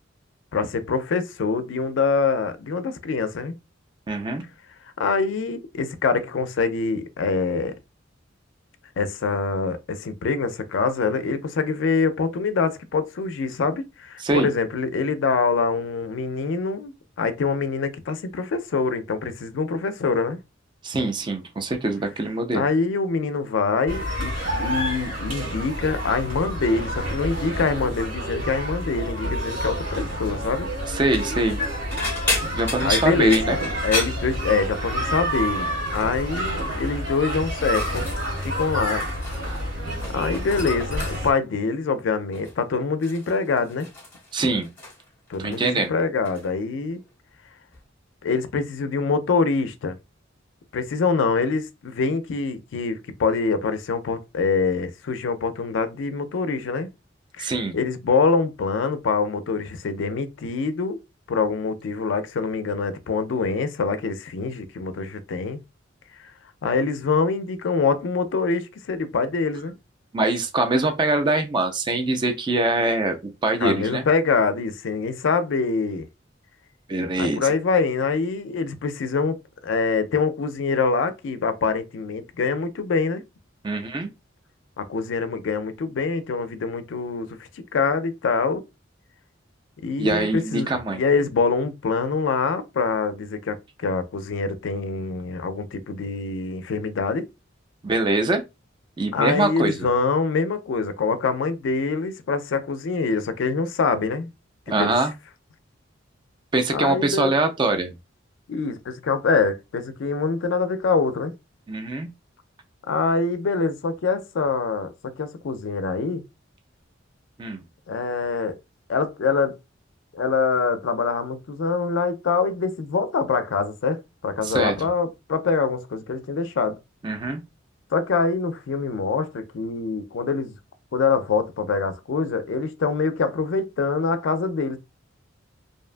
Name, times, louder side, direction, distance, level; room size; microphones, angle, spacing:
voice 1, 0.5-3.6 5.0-7.7 9.0-20.4 22.5-30.7 32.8-38.0 38.4-39.0 40.1-43.9 45.3-47.0 48.2-49.9 50.7-56.9 57.4-61.0 61.3-65.6 66.6-69.7 73.6-76.1 77.2-79.4 79.6-83.2 84.8-87.3 87.7-88.6 89.8-97.3 99.1-104.3 104.8-104.9 106.7-107.3 108.5-111.3 112.9-116.2 117.9-118.5 118.9-119.6 120.1-126.8 127.9-130.6 130.9-134.8, left 4 dB, 65° left, 0.4 m, -24 dB
voice 2, 4.1-4.4 14.2-14.5 20.8-22.7 30.9-31.6 32.5-33.6 44.3-44.7 45.4-46.0 57.4-57.7 70.1-74.0 76.9-77.4 83.6-84.1 90.0-91.0 97.8-98.4 99.0-99.9 104.7-105.1 106.5-107.9 111.7-112.1 117.4-117.6 124.4-124.7 127.0-127.4, right 2 dB, 25° right, 0.4 m, -23 dB
sound 1, 23.9-41.3, equal, 80° right, 1.7 m, -29 dB
sound 2, 30.9-31.3 31.9-34.9 35.2-35.6 35.9-36.4 37.1-38.5 38.8-39.6 39.9-41.4 42.3-42.6 43.0-45.1 45.3-45.9 46.2-46.5 47.7-47.8, left 2 dB, 10° left, 0.9 m, -32 dB
2.6 x 2.2 x 2.4 m
head